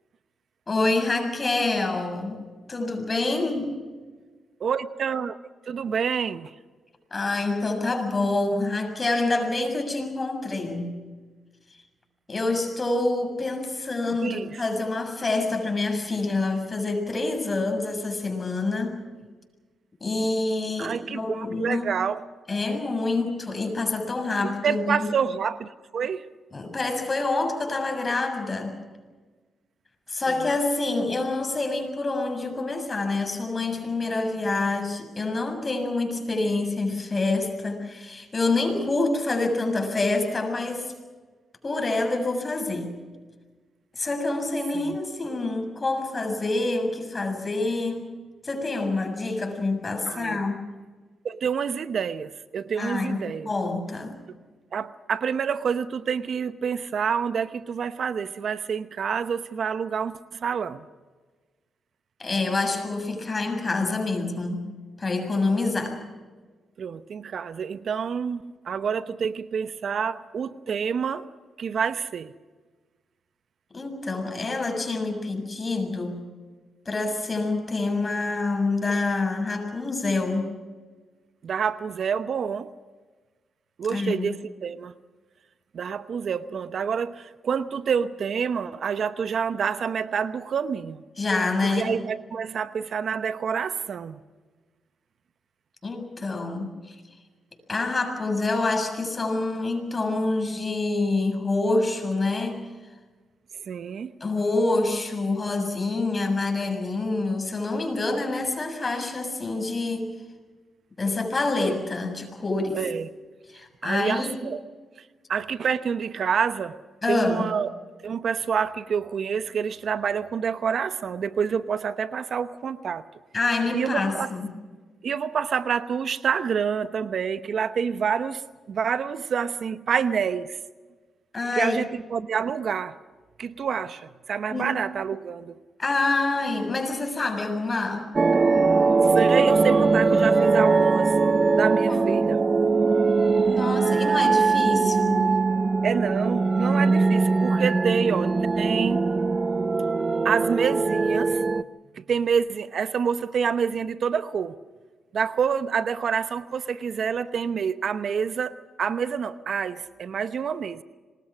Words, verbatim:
Oi, Raquel, tudo bem? Oi, Tami, tudo bem? Ah, então tá bom. Raquel, ainda bem que eu te encontrei. Eu estou pensando em Diz. fazer uma festa para minha filha. Ela vai fazer três anos essa semana Ai, e que bom, eu que legal. não é muito e passa tão O rápido. tempo passou rápido, não foi? Parece que foi ontem que eu tava grávida. Só que Sim. assim, eu não sei nem por onde começar, né? Eu sou mãe de primeira viagem, eu não tenho muita experiência em festa, eu nem curto fazer tanta festa, mas por ela eu vou fazer. Só que eu não sei nem Sim. assim como fazer, o que fazer. Você tem alguma dica para me passar? Eu tenho umas ideias. Eu tenho umas Ai, ideias. conta. A, a primeira coisa, tu tem que pensar onde é que tu vai fazer. Se vai ser em casa ou se vai alugar um salão. É, eu acho que eu vou ficar em casa mesmo, para economizar. Pronto, em casa. Então, agora tu tem que pensar o tema que vai ser. Então, ela tinha me pedido para ser um tema da Rapunzel. Da Rapunzel, bom. Gostei desse tema. Da Rapunzel, pronto. Agora, quando tu tem o tema, aí já tu já andasse a metade do caminho. Já, Porque aí né? vai começar a pensar na decoração. Então, a Rapunzel eu acho que são em tons de roxo, né? Sim. Roxo, rosinha, amarelinho. Se eu não me engano, é nessa faixa assim de dessa paleta de cores. Aí assim, Aí, aqui pertinho de casa tem ah, uma tem um pessoal aqui que eu conheço que eles trabalham com decoração. Depois eu posso até passar o contato. ai, E me eu vou passa. pass- e eu vou passar para tu o Instagram também, que lá tem vários vários assim painéis que a Ai, gente pode alugar. O que tu acha? Sai mais barato alugando. ai, mas você sabe arrumar? Sei, eu sei montar, que eu já fiz algumas da minha filha. Nossa, e não é difícil? É não, não é difícil, porque tem, ó, tem as mesinhas, que tem mesinha. Essa moça tem a mesinha de toda cor. Da cor, a decoração que você quiser, ela tem me- a mesa, a mesa não, as, é mais de uma mesa.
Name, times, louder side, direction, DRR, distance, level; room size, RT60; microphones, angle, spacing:
voice 1, 0.7-2.4 2.7-3.7 7.1-11.0 12.3-19.0 20.0-21.9 22.5-25.1 26.5-28.7 30.1-40.9 41.6-42.9 43.9-48.1 48.4-50.6 52.8-54.2 62.2-64.7 65.0-66.0 73.7-76.3 76.9-80.5 83.9-84.3 91.2-92.0 95.8-97.0 97.7-102.6 104.2-110.1 111.0-112.8 113.5-114.4 117.0-117.5 123.3-124.5 131.3-131.8 134.5-134.8 135.8-138.1 141.9-142.1 143.4-145.3, left 2 dB, 35° left, 5 dB, 7.0 m, -27 dB
voice 2, 4.6-5.4 5.7-6.5 14.2-14.6 20.8-22.3 24.4-26.3 30.3-30.5 44.7-45.0 50.1-50.4 51.2-53.5 54.7-60.8 66.8-71.2 71.6-72.3 81.4-82.7 83.8-84.9 85.7-91.0 91.6-94.2 103.7-104.1 112.7-113.1 113.8-114.6 115.3-116.8 117.1-117.7 118.0-123.0 123.7-124.3 125.0-128.4 128.7-130.6 131.6-133.0 133.4-135.6 139.0-141.1 141.5-142.4 145.8-149.0 150.2-151.4 152.0-154.5 155.1-160.8, right 7 dB, 65° right, 13 dB, 0.9 m, -27 dB
sound 1, 138.1-151.6, right 4 dB, 40° right, 0.6 m, -21 dB
27.0 x 21.0 x 6.2 m, 1.4 s
supercardioid pair, 55°, 0 cm